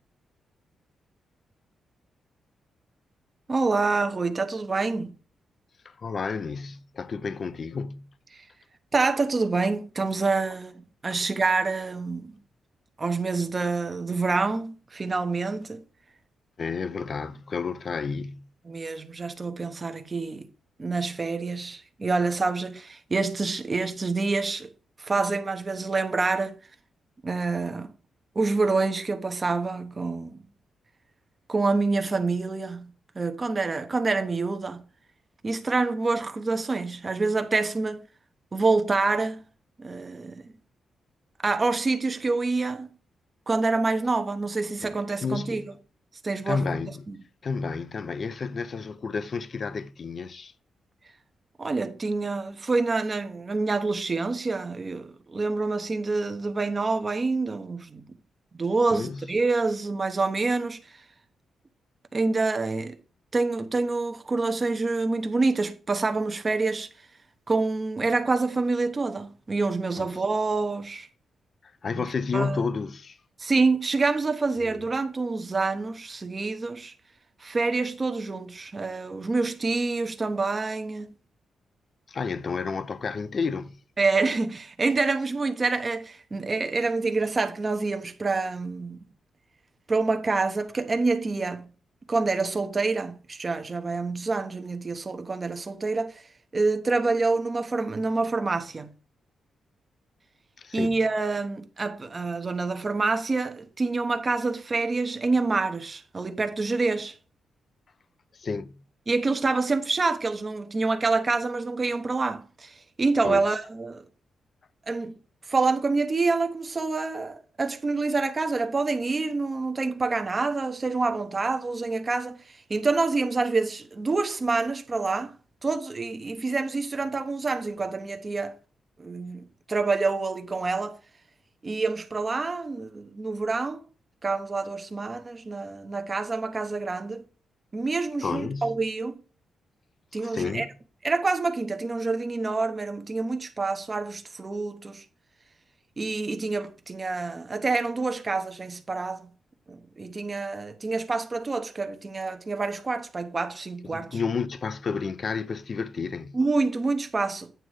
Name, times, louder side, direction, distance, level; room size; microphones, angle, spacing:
voice 1, 3.5-5.2 8.3-8.4 8.9-12.4 13.0-15.8 18.7-20.4 20.8-24.7 25.0-26.6 27.2-27.9 28.3-30.4 31.5-34.9 35.4-38.0 38.5-39.4 39.8-40.5 41.4-42.9 43.5-45.6 46.2-46.6 47.1-47.2 51.6-58.0 58.6-61.0 62.1-63.0 63.3-66.9 67.5-71.1 71.9-72.1 72.3-72.6 73.4-76.9 77.4-81.1 84.0-89.0 89.9-91.7 92.1-96.2 96.5-98.9 100.7-107.1 109.1-114.0 114.9-115.2 115.5-125.3 125.6-128.5 129.0-131.0 131.6-133.8 134.2-137.2 137.7-139.2 140.1-140.7 141.0-145.0 146.0-149.3 149.7-154.2 156.3-157.5, right 3 dB, 30° right, 0.9 m, -27 dB
voice 2, 5.8-8.1 16.6-18.5 44.8-45.7 46.5-47.1 47.4-50.5 58.9-59.3 70.0-70.1 71.6-73.2 74.6-74.8 82.1-83.8 100.6-101.0 108.3-108.8 113.2-113.4 138.2-138.8 140.2-140.7 153.8-156.4, left 5 dB, 45° left, 0.5 m, -31 dB
9.0 x 3.0 x 6.4 m
cardioid pair, 100°, 0 cm